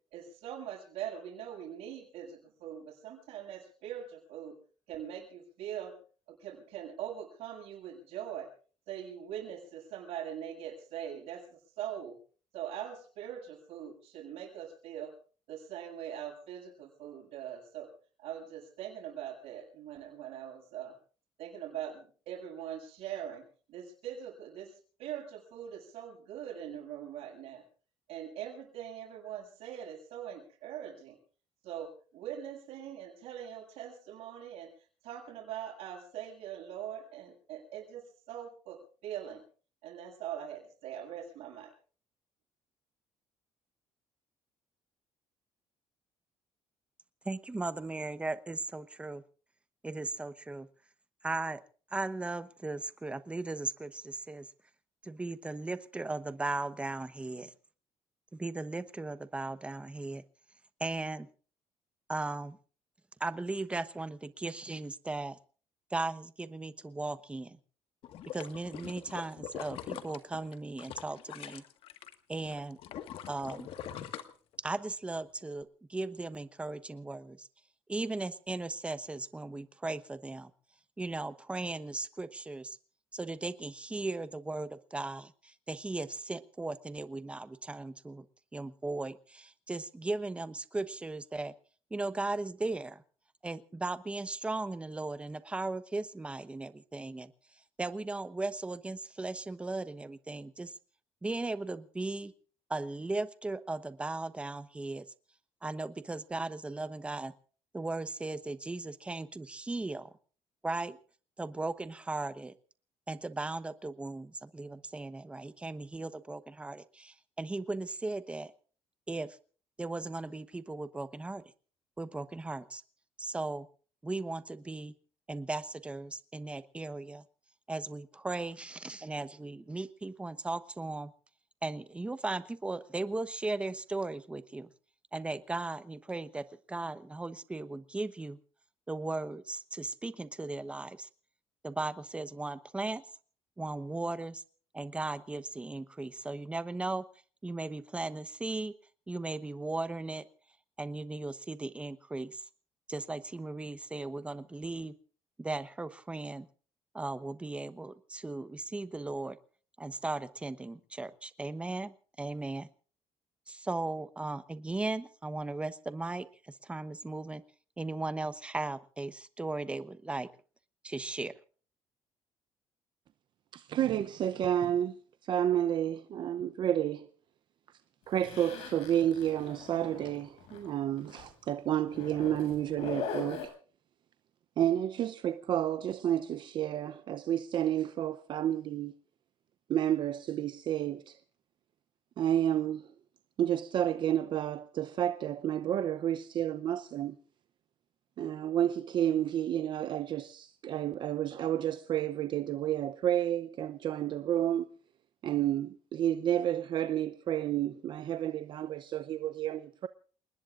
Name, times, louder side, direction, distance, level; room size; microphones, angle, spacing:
voice 1, 0.1-4.6 4.9-5.9 6.3-8.5 8.9-11.4 11.8-12.2 12.5-15.1 15.5-17.9 18.2-21.0 21.4-27.6 28.1-31.2 31.6-34.7 35.0-39.4 39.8-41.7, right 10 dB, 80° right, 7.2 m, -42 dB
voice 2, 47.2-49.2 49.8-50.7 51.2-51.6 51.9-54.5 55.0-57.5 58.3-60.2 60.8-61.3 62.1-62.6 63.2-65.4 65.9-67.6 68.3-71.6 72.3-72.8 73.3-73.7 74.6-77.5 77.9-80.5 81.0-82.8 83.1-88.2 88.5-91.5 91.9-93.0 93.4-97.3 97.8-100.7 101.2-102.3 102.7-105.0 105.6-107.3 107.7-110.1 110.6-111.0 111.4-112.5 113.1-118.5 119.1-119.4 119.8-121.4 122.0-122.8 123.2-123.7 124.0-124.9 125.3-127.2 127.7-131.1 131.6-134.7 135.1-138.4 138.9-141.1 141.6-143.0 143.6-144.4 144.7-147.1 147.4-148.7 149.1-150.3 150.8-152.5 152.9-154.9 155.4-156.5 156.9-159.4 159.8-162.7 163.5-167.4 167.8-170.3 170.8-171.3, right 2 dB, 10° right, 1.0 m, -37 dB
sound 1, 68.0-72.1 72.5-75.0 75.4-75.5, left 10 dB, 65° left, 1.7 m, -43 dB
voice 3, 173.5-175.0 175.2-177.1 178.1-183.5 184.6-188.9 189.7-191.2 192.2-192.9 193.4-197.2 198.2-204.7 205.2-209.9, right 11 dB, 50° right, 0.7 m, -30 dB
Zipper (clothing), 178.2-180.7 181.0-181.3 181.9-183.5, left 6 dB, 80° left, 7.4 m, -41 dB
29.0 x 19.5 x 2.5 m
cardioid pair, 150°, 10 cm